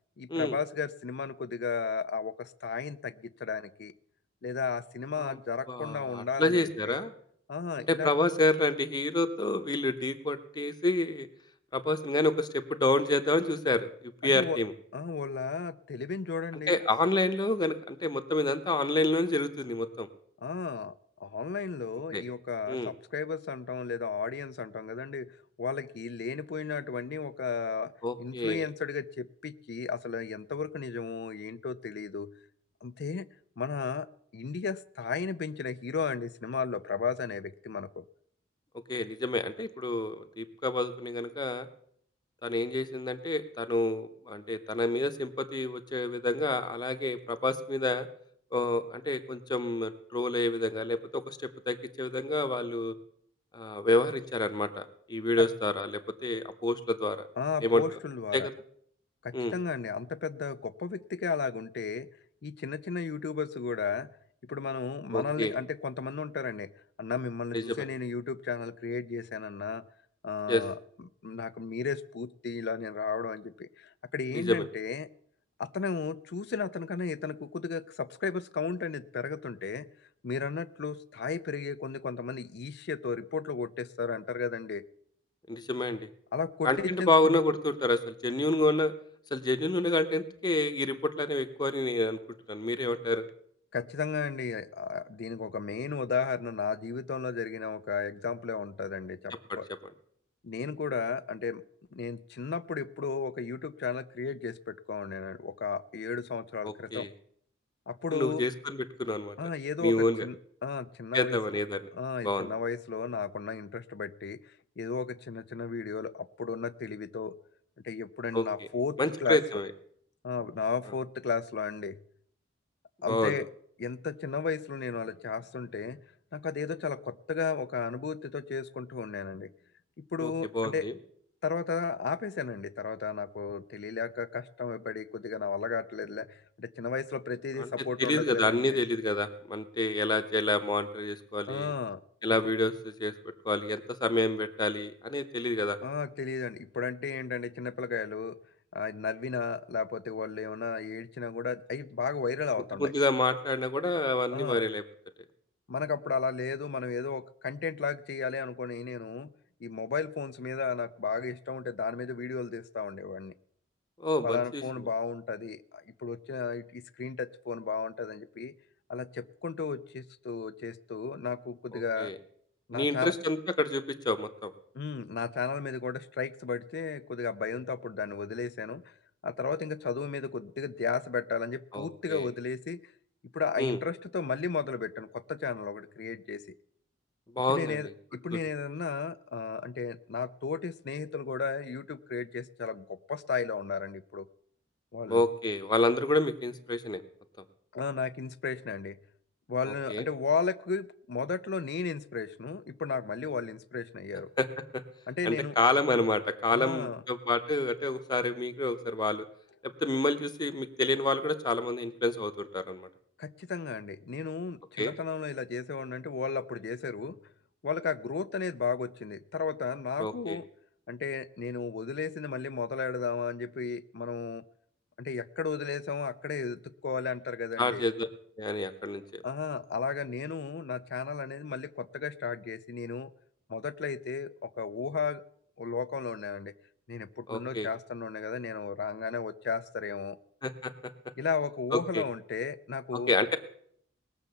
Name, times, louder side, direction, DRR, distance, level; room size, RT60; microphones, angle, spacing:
voice 1, 0.2-3.9 4.4-7.0 7.5-8.1 14.2-14.6 14.9-16.7 20.4-25.3 25.6-27.9 28.2-32.3 32.8-33.3 33.6-34.1 34.3-38.0 57.4-58.5 59.2-62.1 62.4-64.1 64.5-66.7 67.0-69.8 70.2-70.8 71.2-75.1 75.6-79.9 80.2-84.8 86.3-87.4 93.7-99.7 100.4-101.6 101.9-107.1 107.9-108.4 109.4-110.3 110.6-111.4 111.9-114.4 114.8-117.4 117.8-119.4 120.2-122.0 123.0-123.5 123.8-126.0 126.3-129.5 130.0-130.9 131.4-138.8 141.5-142.0 145.8-148.4 148.7-152.9 154.3-154.6 155.7-159.3 159.6-163.3 164.2-168.5 168.9-172.1 172.7-173.1 174.7-178.8 179.2-182.8 183.3-186.4 187.5-194.3 194.9-195.2 197.7-199.0 199.5-204.3 205.1-205.6 206.5-207.0 213.2-217.2 217.6-220.5 220.9-224.4 225.0-227.8 229.2-233.1 233.5-235.2 235.6-236.5 236.9-240.2 241.2-243.1, left 5 dB, 60° left, 14 dB, 0.4 m, -34 dB
voice 2, 5.7-7.1 7.8-11.3 11.7-14.7 16.7-20.1 22.1-22.2 22.7-22.9 28.0-28.6 38.9-41.7 42.4-48.1 48.5-51.4 51.7-52.9 53.5-57.2 57.6-57.8 58.3-58.5 59.3-59.5 65.1-65.5 67.5-67.9 70.5-70.6 74.3-74.6 85.5-86.1 86.6-88.9 89.3-92.2 92.5-93.2 99.5-99.6 106.6-107.1 108.1-109.4 109.8-110.3 111.1-111.8 112.2-112.5 118.3-118.4 119.0-119.7 123.1-123.4 130.2-130.9 137.6-137.7 138.0-141.7 142.2-143.1 143.4-145.8 152.8-154.8 164.0-164.6 171.7-172.2 172.7-174.5 181.7-182.3 183.6-183.8 187.3-187.9 195.1-197.0 199.7-200.1 204.4-204.5 205.2-209.2 209.6-212.9 214.8-214.9 220.0-220.4 227.6-228.1 228.4-229.2 237.3-237.7 240.4-240.7 241.7-242.0 242.9-243.4, left 2 dB, 25° left, 10 dB, 0.8 m, -29 dB
19.0 x 7.1 x 6.8 m, 0.67 s
head